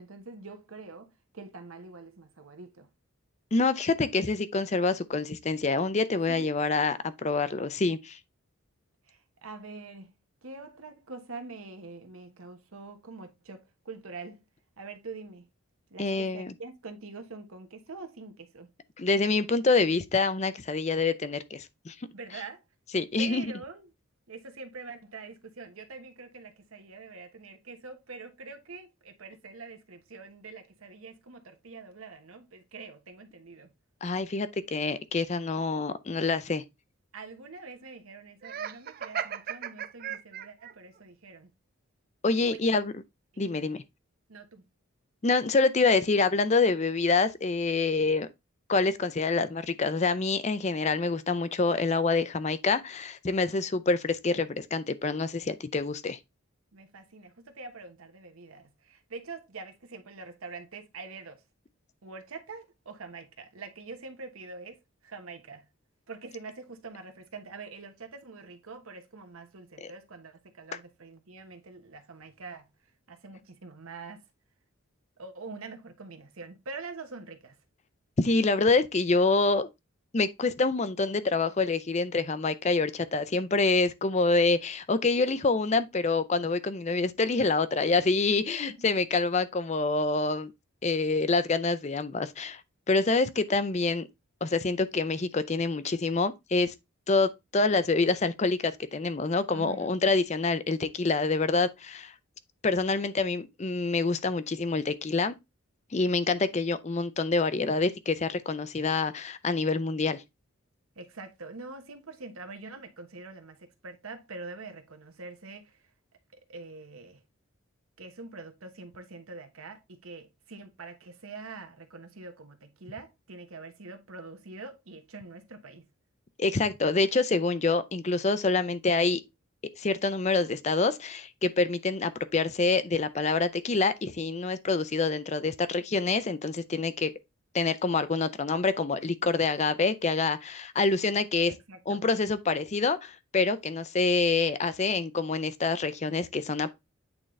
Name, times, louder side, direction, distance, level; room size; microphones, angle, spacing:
voice 1, 0.0-2.9 6.1-6.5 9.1-10.1 10.4-14.4 14.8-15.4 15.9-18.7 22.1-22.6 23.2-23.9 24.3-33.7 37.1-41.5 42.5-42.7 43.3-43.5 44.3-44.6 56.7-61.4 62.0-65.6 66.1-72.6 73.1-74.2 75.2-77.5 88.3-88.9 99.5-99.9 111.0-115.7 116.3-117.2 118.0-125.8 141.5-142.0, right 3 dB, 80° right, 1.1 m, -44 dB
voice 2, 3.5-8.2 16.0-16.5 19.0-22.0 22.9-23.4 34.0-36.6 42.2-42.9 43.4-43.8 45.2-48.3 48.7-56.2 69.8-69.9 78.2-79.7 80.1-90.5 90.8-92.6 92.9-94.0 94.4-96.7 97.1-102.1 102.6-105.3 105.9-110.2 126.4-129.2 129.8-137.1 137.5-141.5 141.9-146.7, left 3 dB, 30° left, 0.5 m, -26 dB
Laughter, 38.4-40.7, right 8 dB, 45° right, 0.3 m, -36 dB
8.6 x 3.9 x 3.2 m
head